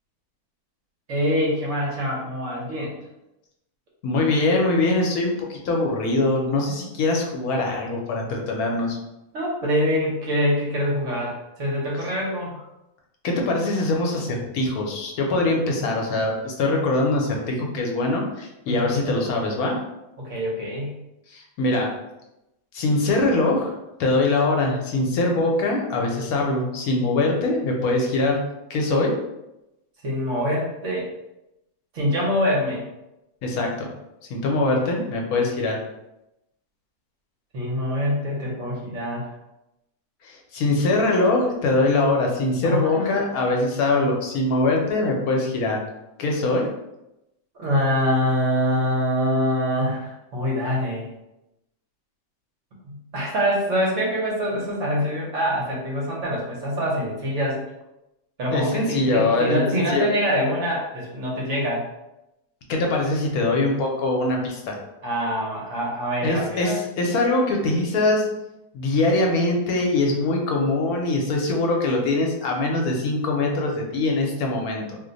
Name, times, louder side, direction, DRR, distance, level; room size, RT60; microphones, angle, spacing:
voice 1, 1.1-3.0 9.3-12.7 18.7-19.0 20.2-20.9 30.0-31.1 31.9-32.8 37.5-39.3 42.6-43.2 47.5-51.1 52.8-57.6 58.4-61.8 65.0-66.8, equal, 60° right, -4 dB, 1.1 m, -25 dB
voice 2, 4.0-9.0 13.2-19.8 21.3-21.9 22.7-23.7 24.0-28.4 28.7-29.1 33.4-33.9 34.3-35.8 40.2-45.8 46.2-46.7 58.5-60.1 62.7-64.8 66.2-68.3 68.7-75.0, left 2 dB, 75° left, 0 dB, 1.1 m, -22 dB
2.7 x 2.1 x 3.8 m, 0.91 s
omnidirectional pair, 1.6 m